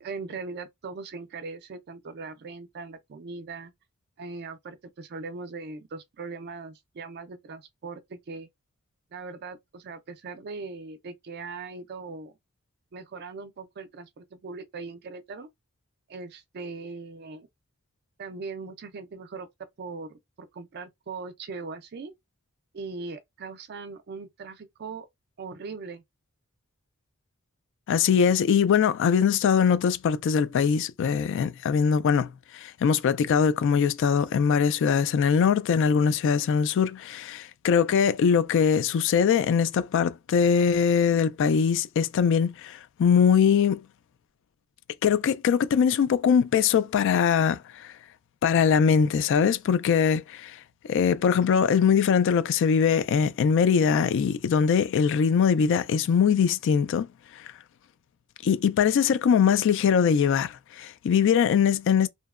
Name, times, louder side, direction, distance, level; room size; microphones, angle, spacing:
voice 1, 0.0-3.7 4.2-8.5 9.1-12.3 12.9-15.5 16.1-17.5 18.2-19.5 19.8-22.1 22.7-25.1 25.4-26.0, right 4 dB, 50° right, 0.4 m, -39 dB
voice 2, 27.9-43.8 45.0-47.9 48.4-50.6 50.9-57.1 57.4-57.5 58.4-62.1, left 7 dB, 60° left, 0.3 m, -22 dB
2.7 x 2.1 x 2.4 m
head